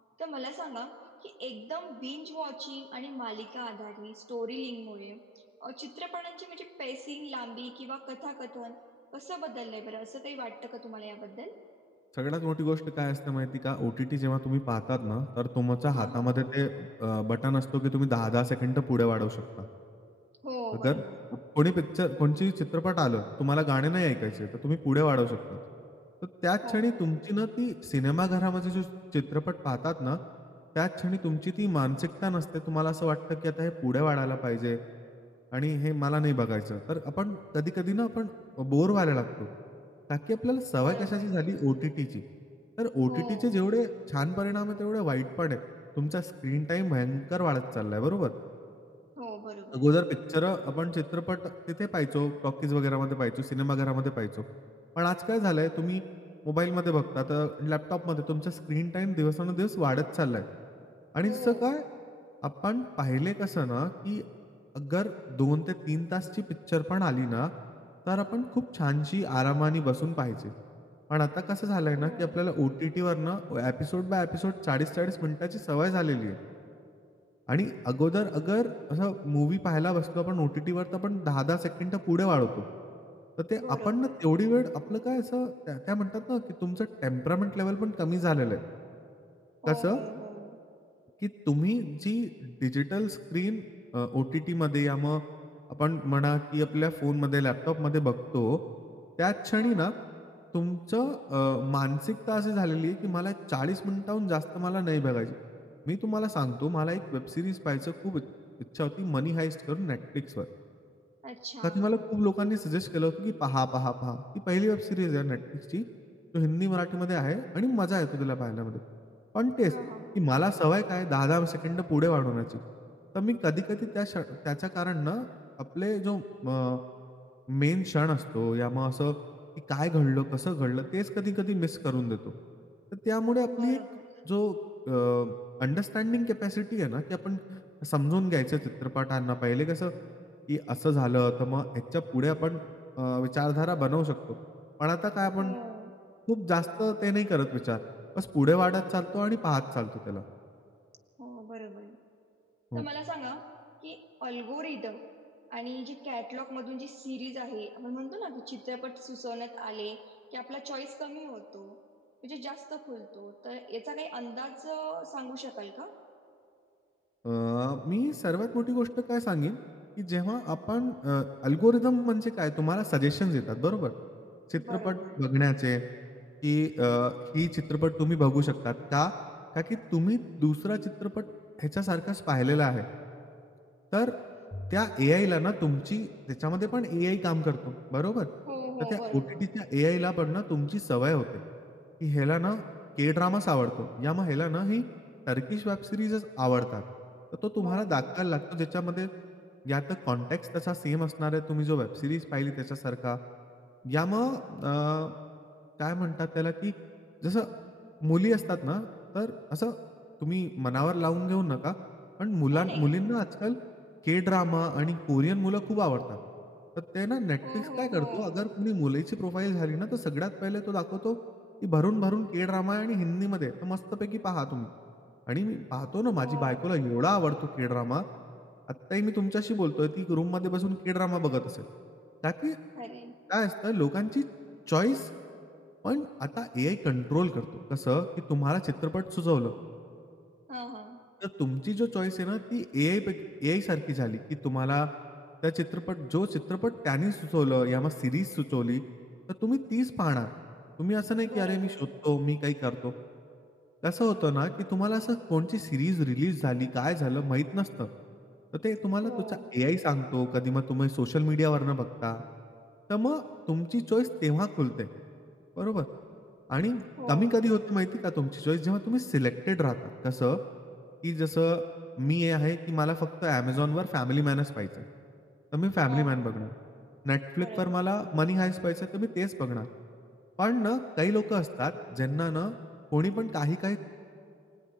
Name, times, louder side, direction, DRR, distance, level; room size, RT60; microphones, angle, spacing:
voice 1, 0.2-8.8 9.1-11.6 15.9-16.3 20.4-21.2 26.6-27.1 40.8-41.4 43.1-43.7 49.2-49.9 61.2-61.7 72.0-72.4 83.6-84.2 89.6-90.6 99.6-99.9 111.2-111.9 119.7-120.2 133.5-134.1 145.4-145.9 151.2-152.0 152.7-153.5 153.8-155.0 155.5-161.8 162.2-166.0 174.6-175.2 188.5-189.5 197.6-198.1 212.5-213.1 217.4-218.5 226.2-226.8 232.7-233.2 240.5-241.0 251.2-251.8 259.0-259.5 267.0-267.4 275.8-276.4 277.4-277.8, right 1 dB, 35° right, 5 dB, 1.4 m, -40 dB
voice 2, 12.1-19.4 20.8-21.0 21.6-25.6 26.4-30.2 30.7-34.8 35.5-38.3 38.6-39.5 40.1-42.2 42.8-45.6 46.0-48.3 49.7-51.4 51.7-54.4 55.0-56.0 56.4-60.4 61.1-61.8 62.4-64.2 64.7-67.5 68.1-70.5 71.1-76.4 77.5-82.6 83.4-88.6 89.7-90.0 91.2-93.6 93.9-95.2 95.7-98.6 99.2-99.9 100.5-105.3 105.9-108.2 108.7-110.5 111.6-115.4 115.7-115.8 116.3-118.8 119.3-119.7 120.1-122.6 123.1-125.3 125.7-126.8 127.5-129.1 129.7-132.3 133.1-133.8 134.3-134.6 134.9-135.3 135.6-139.9 140.5-142.6 143.0-144.2 144.8-145.6 146.3-147.8 148.2-150.2 152.7-152.8 167.2-169.6 170.0-173.9 174.5-175.8 176.4-179.1 179.5-181.2 181.6-182.9 183.9-184.1 184.5-188.3 188.9-191.3 192.0-192.6 193.0-194.8 195.3-196.8 197.4-199.1 199.6-203.2 203.8-205.1 205.8-206.7 207.2-207.5 208.0-208.9 209.1-209.7 210.2-211.7 212.2-213.6 214.0-216.2 216.8-221.2 221.6-224.7 225.3-228.0 228.9-231.6 232.2-232.6 233.3-234.2 234.7-235.1 235.8-239.5 241.2-244.9 245.4-248.8 249.4-250.3 250.8-252.9 253.8-257.9 258.6-259.1 259.5-262.2 262.9-263.2 263.5-264.9 265.6-265.9 266.5-270.4 271.0-271.6 272.0-274.9 275.5-276.5 277.0-279.7 280.4-282.5 282.9-283.8, left 1 dB, 20° left, 7 dB, 0.6 m, -28 dB
25.0 x 18.5 x 9.8 m, 2.6 s
head